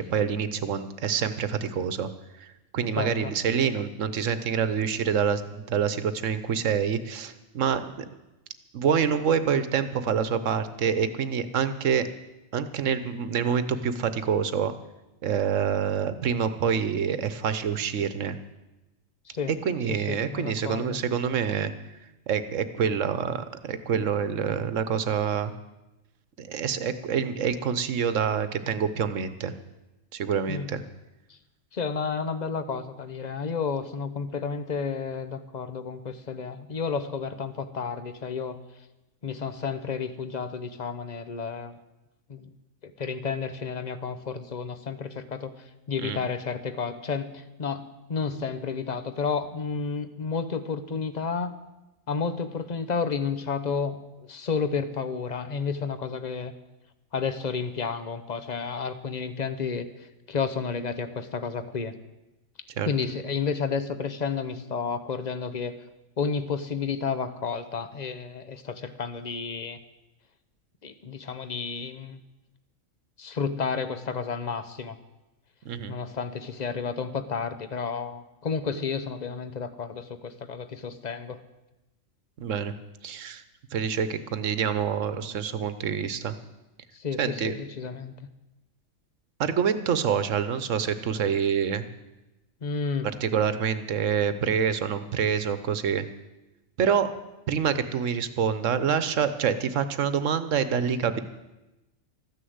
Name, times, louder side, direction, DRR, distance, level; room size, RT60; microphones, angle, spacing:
voice 1, 0.1-2.1 2.4-2.5 2.7-8.0 8.7-12.1 12.5-14.7 15.2-18.4 19.6-21.7 22.3-25.5 26.4-29.5 30.1-30.8 46.0-46.2 62.8-62.9 75.6-75.9 82.4-82.7 83.0-83.4 83.7-86.3 87.2-87.5 89.4-91.9 93.2-96.0 96.8-97.1 97.5-101.2, right 7 dB, 75° right, 12 dB, 1.3 m, -26 dB
voice 2, 3.0-3.3 19.3-19.6 19.9-21.0 30.5-30.7 31.3-31.4 31.7-38.6 39.2-41.8 42.3-42.5 42.8-47.8 48.1-51.5 52.1-54.0 54.3-56.5 57.1-61.9 62.9-65.7 66.2-69.8 70.8-72.2 73.2-75.0 75.9-81.4 86.9-88.1 92.6-93.1, left 5 dB, 40° left, 11 dB, 0.9 m, -31 dB
14.0 x 10.0 x 7.9 m, 1.0 s
omnidirectional pair, 1.3 m